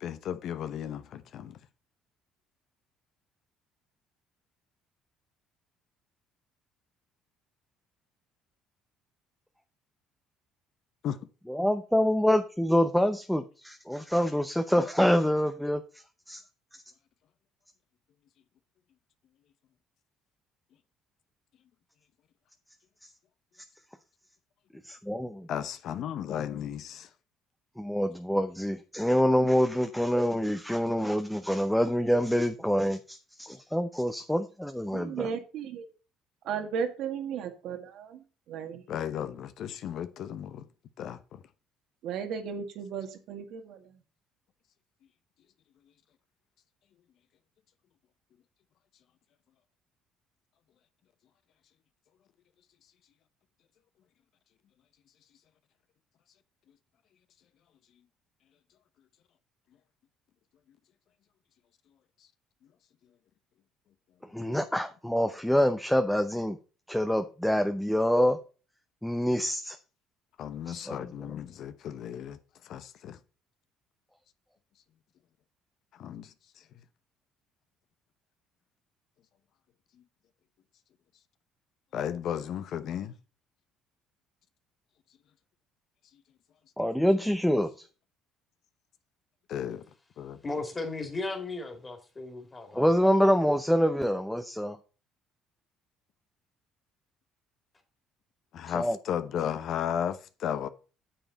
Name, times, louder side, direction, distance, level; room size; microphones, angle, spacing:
voice 1, 0.0-1.6 11.0-11.2 25.5-27.1 38.9-40.7 41.0-41.4 70.4-73.2 75.9-76.7 81.9-83.1 89.5-89.9 90.2-90.4 98.5-100.7, left 9 dB, 60° left, 0.8 m, -35 dB
voice 2, 11.5-15.8 16.3-16.4 24.8-25.5 27.8-35.3 64.3-66.6 66.9-68.4 69.0-69.8 70.7-70.9 86.8-87.8 92.7-94.8 98.7-99.0, equal, ahead, 0.7 m, -26 dB
voice 3, 34.9-35.9 36.4-38.8 42.0-43.8, right 7 dB, 70° right, 1.9 m, -35 dB
voice 4, 90.4-92.9, left 3 dB, 20° left, 2.7 m, -36 dB
9.0 x 7.3 x 4.1 m
cardioid pair, 115°, 0 cm